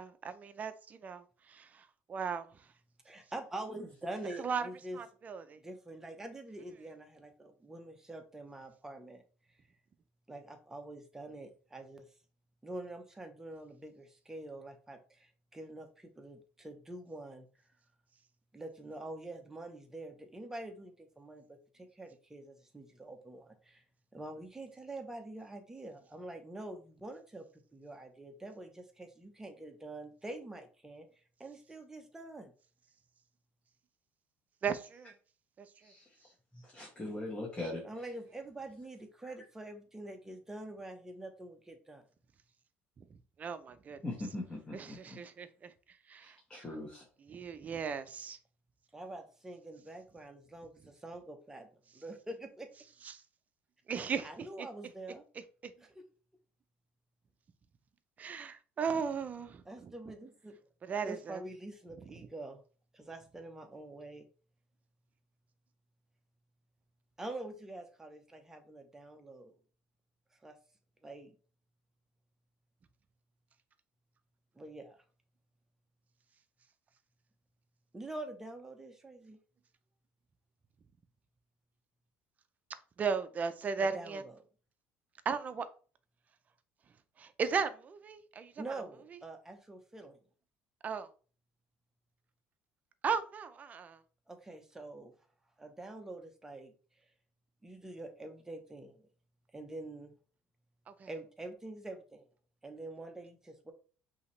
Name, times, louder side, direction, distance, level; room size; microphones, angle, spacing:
voice 1, 0.0-2.5 4.4-4.7 4.9-5.6 34.6-35.1 35.6-35.9 43.4-44.0 44.7-45.7 46.1-46.4 47.2-48.4 53.0-53.2 53.9-54.7 55.6-55.7 58.2-59.9 60.8-61.4 83.0-84.2 85.3-85.7 87.2-88.5 90.8-91.1 93.0-94.0 100.9-101.1, right 6 dB, 35° right, 0.5 m, -36 dB
voice 2, 3.0-5.0 5.6-9.2 10.3-12.1 12.6-17.5 18.5-23.8 24.1-27.5 27.7-31.0 31.4-32.5 36.5-36.6 37.8-42.0 48.9-51.7 51.9-52.7 54.2-55.2 55.8-56.0 59.7-60.6 61.0-62.6 62.9-64.3 67.2-69.5 70.4-70.6 71.0-71.4 74.5-75.0 77.9-79.4 83.8-84.4 88.6-90.2 94.3-95.1 95.6-96.7 97.6-99.0 99.5-100.2 101.1-102.2 102.6-103.7, right 2 dB, 10° right, 0.9 m, -46 dB
voice 3, 35.8-36.3 36.6-37.8 44.0-45.2 46.2-47.0, left 2 dB, 20° left, 1.2 m, -41 dB
5.6 x 2.9 x 3.2 m
cardioid pair, 120°, 5 cm